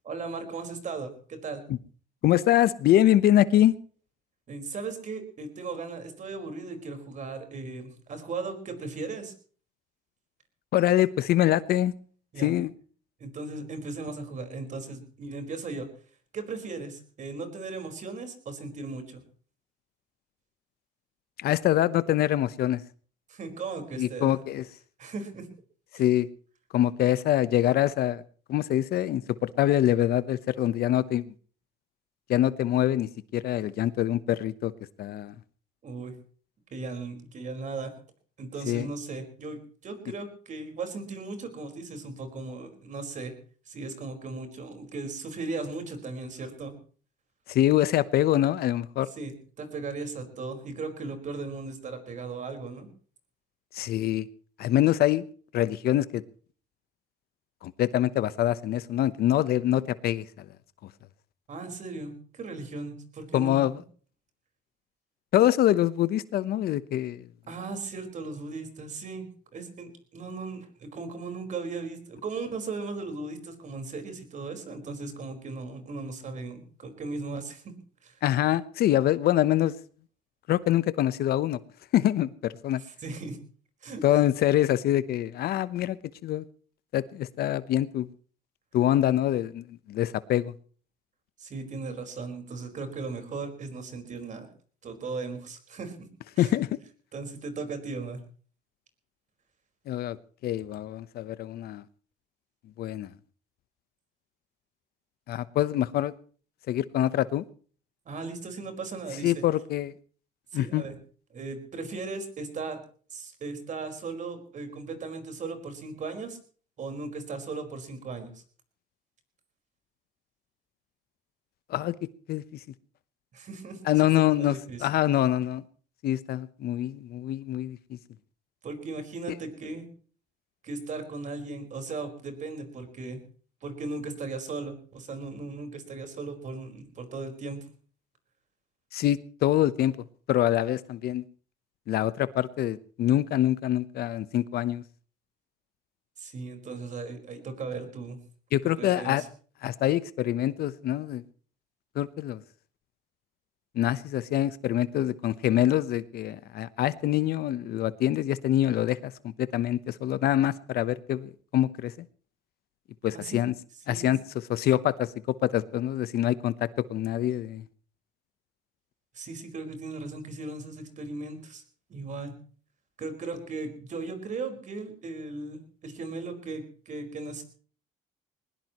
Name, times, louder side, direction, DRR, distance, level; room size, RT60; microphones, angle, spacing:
voice 1, 0.0-1.6 4.5-9.3 12.3-12.5 13.2-15.9 16.3-19.2 23.3-24.4 25.0-25.5 25.9-26.1 35.8-36.2 36.7-37.9 38.4-43.3 43.7-46.7 49.2-52.9 61.5-63.7 67.5-69.3 69.5-77.7 78.0-78.2 82.7-83.4 83.8-84.0 91.4-94.5 94.8-96.1 96.3-96.5 97.1-98.2 108.1-109.4 110.5-111.0 111.3-112.8 113.1-116.4 116.8-118.4 123.3-123.8 124.4-124.9 128.6-129.8 130.6-133.2 133.6-137.6 146.2-148.2 148.6-149.3 163.1-163.4 163.9-164.1 169.1-171.6 171.9-172.3 173.0-177.4, right 3 dB, 45° right, 6 dB, 4.9 m, -37 dB
voice 2, 2.2-3.7 10.7-11.9 12.4-12.7 21.4-22.8 24.0-24.6 25.9-26.3 26.7-28.2 28.5-31.3 32.3-34.7 35.0-35.3 38.7-38.9 47.5-49.1 53.7-54.3 54.6-55.3 55.5-56.2 57.6-60.4 63.3-63.8 65.3-67.2 78.2-79.7 80.5-81.6 81.9-82.8 84.0-86.0 86.2-86.4 86.9-88.1 88.7-90.5 96.4-96.7 99.9-100.2 100.4-101.8 102.8-103.1 105.3-106.1 106.7-107.4 109.2-109.9 110.5-110.8 121.7-121.9 122.3-122.4 123.9-125.6 126.0-128.0 138.9-140.0 140.3-141.2 141.9-144.8 148.5-149.2 149.6-151.2 151.9-152.4 153.7-162.1 163.0-163.5 163.9-164.2 164.5-165.1 165.4-167.6, left 12 dB, 65° left, 16 dB, 1.0 m, -25 dB
21.0 x 20.5 x 3.1 m, 0.42 s
cardioid pair, 110°, 17 cm